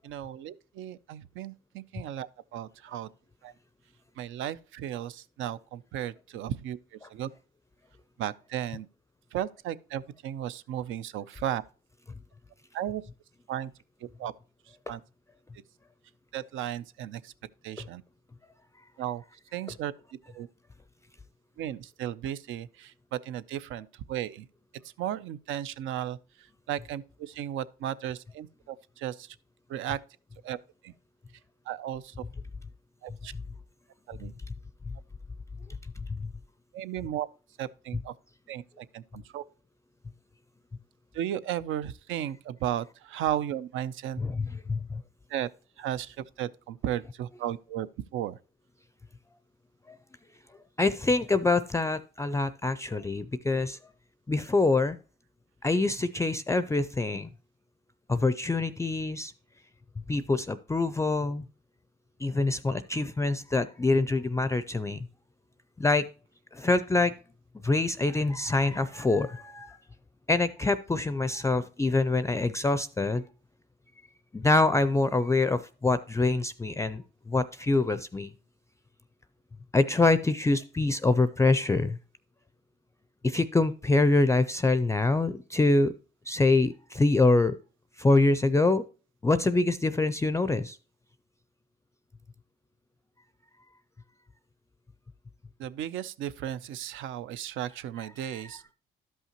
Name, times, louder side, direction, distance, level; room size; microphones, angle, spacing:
voice 1, 0.0-2.3 2.5-3.1 3.4-3.5 4.2-7.3 8.2-8.9 9.3-11.6 12.7-13.0 13.5-13.7 14.2-14.3 14.9-15.0 16.3-17.3 17.6-18.0 19.0-19.2 19.5-19.9 20.3-20.5 21.6-24.5 25.0-26.2 26.7-29.4 29.7-30.0 30.4-30.6 30.8-30.9 31.7-32.1 33.0-33.3 34.1-34.3 36.7-37.3 37.6-38.1 38.5-39.4 41.1-44.2 45.3-45.5 45.8-48.4 95.6-98.6, right 11 dB, 85° right, 0.5 m, -35 dB
voice 2, 44.2-45.0 49.9-50.0 50.8-53.8 54.3-55.0 55.6-57.3 58.1-59.3 60.1-61.4 62.2-65.1 65.8-66.1 66.5-67.1 67.6-69.8 70.3-73.2 74.3-78.3 79.7-82.0 83.2-85.9 86.3-87.5 88.0-88.8 89.2-90.8 98.3-98.4, left 3 dB, 15° left, 0.4 m, -25 dB
12.5 x 5.5 x 2.9 m
cardioid pair, 90°, 20 cm